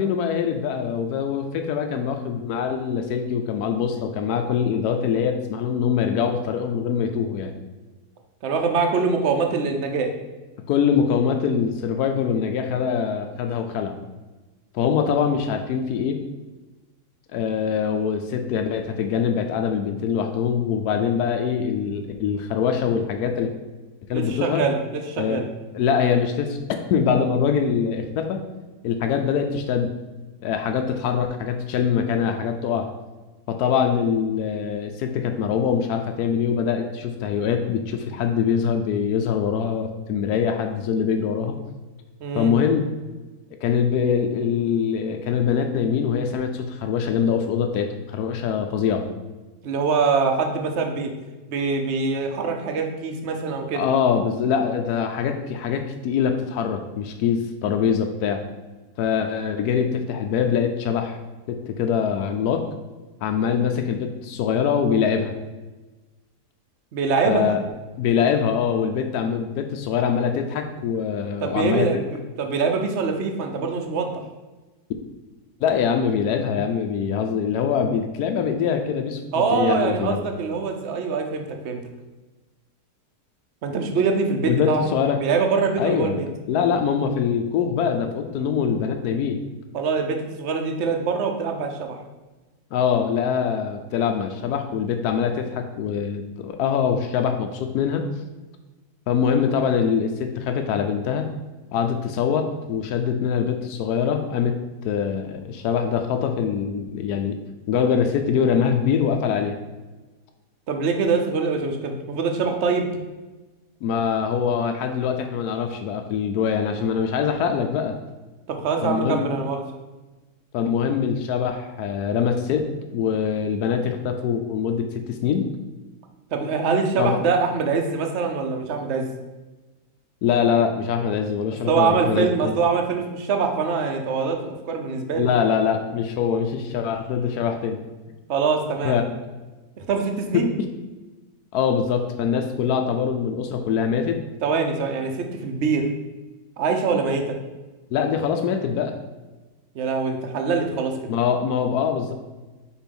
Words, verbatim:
إنه بقى هرب بقى وب والفكرة بقى كان واخد معاه اللاسلكي وكان معاه البوصلة وكان معاه كل الإمدادات اللي هي تسمح لهم إن هم يرجعوا في طريقهم من غير ما يتوهوا يعني. كان واخد معاه كل مقومات ال النجاة. كل مقومات الsurvival والنجاة خدها خدها وخلع. فهم طبعًا مش عارفين في إيه. آآ والست بقت هتتجنن، بقت قاعدة بالبنتين لوحدهم، وبعدين بقى إيه ال الخروشة والحاجات اللي كانت لسه بتظهر شغالة، لسه شغالة. آآ لأ هي مش لسه بعد ما الراجل اختفى الحاجات بدأت تشتد، آآ حاجات تتحرك، حاجات تتشال من مكانها، حاجات تُقع. فطبعًا ال الست كانت مرعوبة ومش عارفة تعمل إيه، وبدأت تشوف تهيؤات، بتشوف حد بيظهر بيظهر وراها في المراية، حد ظِل بيجري وراها. إمم. فالمهم كانت ب ال كان البنات نايمين وهي سمعت صوت خروشة جامدة أوي في الأوضة بتاعتهم، خروشة فظيعة. اللي هو حد مثلًا بي بي بيحرك حاجات كيس مثلًا أو كده. آه بالض لأ ده حاجات ك حاجات تقيلة بتتحرك، مش كيس، ترابيزة، بتاع. فجريت تفتح الباب لقت شبح ست كده عملاق عمّال ماسك البت الصغيرة وبيلاعبها. بيلاعبها؟ فبيلاعبها آه، والبت عم البت الصغيرة عمّالة تضحك و طب وعمّالة ت بيعمل طب بيلعبها بيس والّا فيفا؟ أنت برضه مش موضّح. لأ يا عم بيلاعبها يا عم بيهز اللي هو بتلعبها بإيديها كده بيس آه، يعني يعني قصدك اللي هو ز أيوه، أيوه فهمتك، فهمتك. ما أنت مش بتقول يا ابني في البيت والبنت طبعًا، الصغيرة بيلعبها برّه البيت والّا جوّه أيوه، البيت؟ لا، لأ ما هم في الكوخ بقى، ده في أوضة النوم والبنات نايمين. خلاص البت الصغيرة دي طلعت برّه وبتلعب مع الشبح. آه، لقاها بتلعب مع الشبح والبت عمّالة تضحك وت آه، والشبح مبسوط منها. فالمهم طبعًا ال الست خافت على بنتها، قعدت تصوّت وشدِّت منها البت الصغيرة، قامت الشبح ده خطف ال يعني جرجر الست دي ورماها في بير وقفل عليها. طب ليه كده يا اسطى كل مش مش كانت المفروض الشبح طيب؟ ما هو لحد دلوقتي إحنا ما نعرفش بقى في الرواية يعني عشان أنا مش عايز أحرق لك بقى. طب خلاص يا عم كمّل أنا فالمهم مؤاخذة. فالمهم الشبح رمى الست والبنات اختفوا لمدة ست سنين. طب هل الشبح طب ده أحمد عز مثلًا والّا مش أحمد عز؟ لا، لا، لأ، مش أحمد عز ما لوش أصل هو علاقة عمل بأحمد عز فيلم أصل هو عمل فيلم اسمه الشبح، فأنا يعني توارت الأفكار بالنسبة لي. لا، لا، لأ، مش هو، مش الشبح ده، ده شبح تاني. خلاص ف تمام. اختفوا ست سنين؟ آه بالضبط، فالناس كلّها اعتبروا إن الأسرة كلّها ماتت. ثواني، ثواني، يعني الست في البير عايشة والّا ميتة؟ لأ، دي خلاص ماتت بقى. يا لهوي! دي اتحلّلت خلاص ما كده. هو ما هو ب آه بالضبط.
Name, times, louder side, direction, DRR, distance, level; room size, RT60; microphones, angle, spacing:
voice 1, 0.0-7.5 10.7-14.0 14.7-16.2 17.3-23.5 24.1-24.7 25.2-25.4 25.7-28.4 28.8-29.9 30.4-32.9 33.5-41.6 42.3-42.8 43.6-49.1 53.7-58.4 59.0-61.2 61.5-62.7 63.2-65.3 67.3-67.6 68.0-71.9 75.6-79.2 79.5-80.2 84.5-85.2 85.8-86.2 86.5-89.4 92.7-98.0 99.1-101.3 101.7-104.6 104.8-107.4 107.7-109.6 113.8-118.0 118.8-119.3 120.5-122.6 122.9-125.5 127.0-127.2 130.2-132.6 135.2-137.8 138.8-139.0 140.3-140.7 141.5-144.2 147.9-149.0 151.1-152.1, left 7 dB, 80° left, 5 dB, 1.1 m, -23 dB
voice 2, 8.4-10.1 24.1-25.5 42.2-42.5 49.6-51.1 51.5-53.8 66.9-67.6 71.4-74.2 79.3-81.8 83.6-84.9 85.2-86.3 89.7-92.0 110.7-112.9 118.5-119.6 126.3-129.1 131.7-135.3 138.3-139.0 139.8-140.5 144.4-145.9 146.6-147.4 149.7-150.9, right 5 dB, 55° right, 4 dB, 1.0 m, -24 dB
5.1 x 4.5 x 5.3 m, 1.2 s
omnidirectional pair, 1.6 m